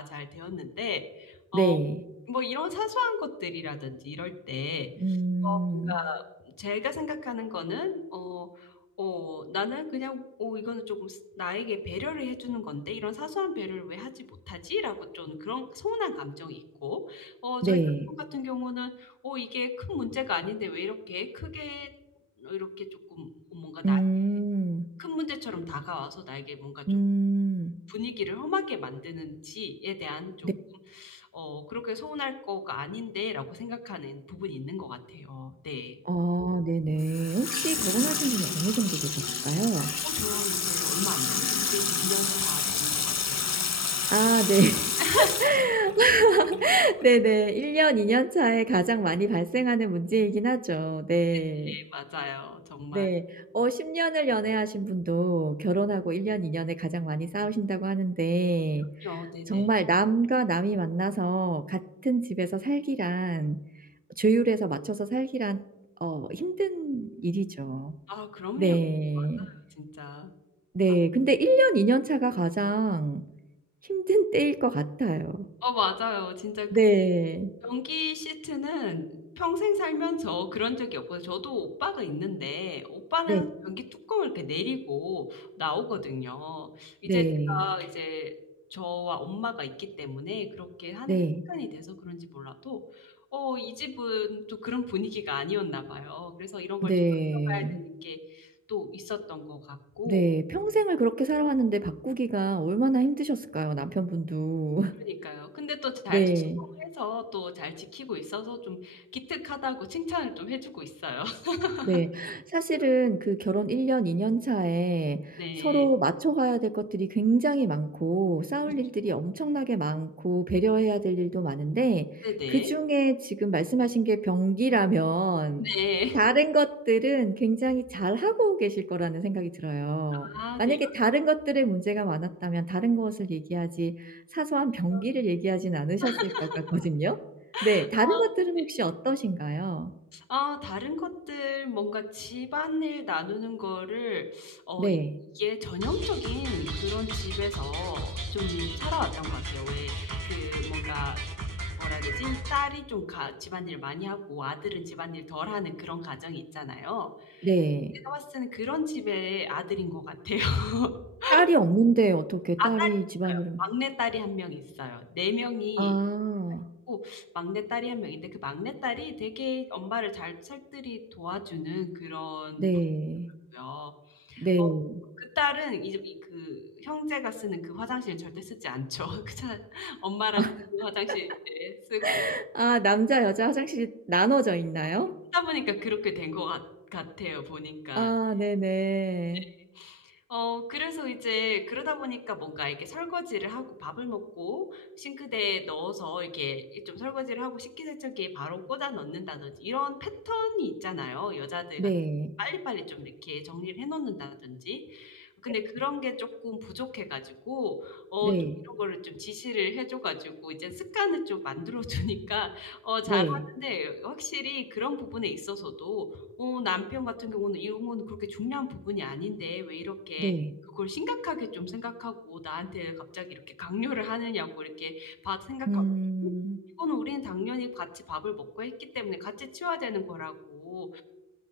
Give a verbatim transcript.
잘 되었는데 어 네. 뭐 이런 사소한 것들이라든지 이럴 때 어 음. 뭔가 제가 생각하는 거는 어 어 '나는 그냥 어 이거는 쪼금 스 나에게 배려를 해 주는 건데 이런 사소한 배려를 왜 하지 못하지?'라고 좀 그런 서운한 감정이 있고 어 저희 남편 네. 같은 경우는 '어 이게 큰 문제가 아닌데 왜 이렇게 크게 어 이렇게 쪼끔 뭔가 나에게 음. 큰 문제처럼 다가와서 나에게 뭔가 좀 음. 분위기를 험하게 만드는지.'에 대한 네. 쪼끔 어 '그렇게 서운할 거가 아닌데.'라고 생각하는 부분이 있는 것 같아요. 네. 아 네네. 혹시 결혼하신 지는 어느 정도 되셨을까요? 어 저랑 이제 얼마 안 됐어요. 이제 이 년 다 되는 것 같아요. 아 네. 네네. 일 년, 이 년 차에 가장 많이 발생하는 문제이긴 하죠. 네. 네 맞아요. 정말. 네. 어 십 년을 연애하신 분도 결혼하고 일 년, 이 년에 가장 많이 싸우신다고 하는데 그럼요. 네네. 정말 남과 남이 만나서 같은 집에서 살기란 조율해서 맞춰서 살기란 어 힘든 일이죠. 아 그럼요. 네. 맞아요 진짜. 아. 네. 근데 일 년, 이 년 차가 가장 힘든 때일 것 같아요. 어 맞아요. 진짜 그 네. 변기 시트는 평생 살면서 그런 적이 없거든요. 저도 오빠가 있는데 네. 오빠는 변기 뚜껑을 이렇게 내리고 나오거든요. 이제 네. 제가 이제 저와 엄마가 있기 때문에 그렇게 하는 게 네. 습관이 돼서 그런지 몰라도 어 이 집은 또 그런 분위기가 아니었나 봐요. 그래서 이런 걸 좀 맞춰가야 네. 되는 게 또 있었던 것 같고 네. 평생을 그렇게 살아왔는데 바꾸기가 얼마나 힘드셨을까요 남편분도. 그러니까요. 근데 또 잘 네. 시공해서 또 잘 지키고 있어서 좀 기특하다고 칭찬을 좀 해 주고 있어요. 네. 사실은 그 결혼 일 년, 이 년 차에 네. 서로 맞춰가야 될 것들이 굉장히 많고 싸울 그렇죠. 일들이 엄청나게 많고 배려해야 될 일도 많은데 네네. 그중에 지금 말씀하신 게 변기라면 네. 다른 것들은 굉장히 잘하고 계실 거라는 생각이 들어요. 아 네. 만약에 다른 것들에 문제가 많았다면 다른 것을 얘기하지 사소한 변기를 얘기하진 않으셨을 것 같거든요. 네. 아 다른 것들은 네. 혹시 어떠신가요? 아 다른 것들 뭔가 집안일 나누는 거를 어 네. 이게 전형적인 그런 집에서 좀 살아왔던 것 같아요. 왜 그 뭔가 뭐라 해야 되지? 딸이 좀 가 집안일을 많이 하고 아들은 집안일 덜 하는 그런 가정이 있잖아요. 네. 제가 봤을 때는 그런 집의 아들인 것 같아요. 딸이 없는데 어떻게 아 딸이 딸이 있어요. 집안일을 막내딸이 한 명 있어요. 네 명이 아. 있고 막내딸이 한 명 있는데 그 막내딸이 되게 엄마를 잘 살뜰히 도와주는 그런 네. 분이더라고요. 네. 어 그 딸은 이제 이 그 형제가 쓰는 그 화장실은 절대 쓰지 않죠. 그 차 엄마랑 같은 화장실 네 쓰고 아 남자 여자 화장실이 나눠져 있나요? 하다 보니까 그렇게 된 것 같 같아요 보니까. 아 네. 네네. 어 그래서 이제 그러다 보니까 뭔가 이렇게 설거지를 하고 밥을 먹고 싱크대에 넣어서 이렇게 이 좀 설거지를 하고 식기세척기에 바로 꽂아 넣는다든지 이런 패턴이 있잖아요. 여자들 같은 네. 빨리빨리 좀 이렇게 정리를 해 놓는다든지. 근데 네. 그런 게 쪼끔 부족해 가지고 어 좀 네. 이런 거를 좀 지시를 해 줘 가지고 이제 습관을 좀 만들어 주니까 어 네. 잘하는데 확실히 그런 부분에 있어서도 어 남편 같은 경우는 '이런 거는 그렇게 중요한 부분이 아닌데 왜 이렇게 네. 그걸 심각하게 좀 생각하고 나한테 갑자기 이렇게 강요를 하느냐.'고 이렇게 받 생각하고 있고 음. '이거는 우리는 당연히 같이 밥을 먹고 했기 때문에 같이 치워야 되는 거라고'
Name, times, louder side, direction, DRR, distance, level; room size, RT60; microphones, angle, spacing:
voice 1, 0.0-1.8 2.3-4.9 5.4-6.2 6.6-17.8 18.1-21.9 22.4-24.0 25.0-26.8 27.9-30.5 30.9-36.0 40.0-43.7 45.0-45.5 51.3-51.4 51.7-53.1 59.0-59.7 68.1-68.8 69.2-70.3 70.9-71.0 75.6-77.0 77.6-88.4 88.7-91.2 91.5-96.9 97.5-100.2 105.0-106.3 106.8-112.0 112.7-112.8 115.4-115.9 118.7-118.8 122.2-122.7 125.6-126.2 130.2-130.8 134.9-135.0 136.0-136.6 137.5-138.3 140.1-145.0 145.4-151.2 151.8-157.5 158.0-160.9 161.2-161.4 162.6-162.9 163.2-165.9 166.9-172.7 173.5-174.7 175.2-180.5 180.7-182.3 185.3-186.6 186.9-188.1 189.7-201.9 202.4-208.4 208.6-216.1 216.4-220.3 220.7-225.8 226.2-226.3 226.8-231.0, left 6 dB, 75° left, 10 dB, 1.1 m, -33 dB
voice 2, 1.5-2.0 5.0-6.0 17.6-18.1 23.8-24.8 26.9-27.7 30.4-30.5 36.1-39.9 44.1-51.8 52.9-58.9 59.5-63.6 64.2-65.6 66.0-67.9 68.6-69.5 70.7-73.2 73.9-75.5 76.7-77.5 83.3-83.4 87.0-87.6 91.1-91.4 96.8-97.8 100.1-104.9 106.1-106.6 111.9-125.6 126.1-130.3 130.6-136.1 136.7-137.2 137.6-139.9 144.8-145.1 157.4-157.9 161.3-163.6 165.8-166.6 172.6-173.3 174.4-175.0 180.4-180.5 181.1-181.2 182.0-185.1 188.0-189.5 201.8-202.3 208.2-208.5 213.1-213.4 220.2-220.5 225.7-226.6, right 3 dB, 25° right, 13 dB, 0.6 m, -26 dB
Water tap faucet / Sink (filling or washing), 37.0-46.7 47.0-47.1, left 6 dB, 50° left, 0.8 m, -29 dB
sound 1, 145.8-152.6, right 2 dB, 70° right, 1.7 m, -34 dB
19.0 x 7.1 x 4.0 m, 0.98 s
wide cardioid pair, 55°, 33 cm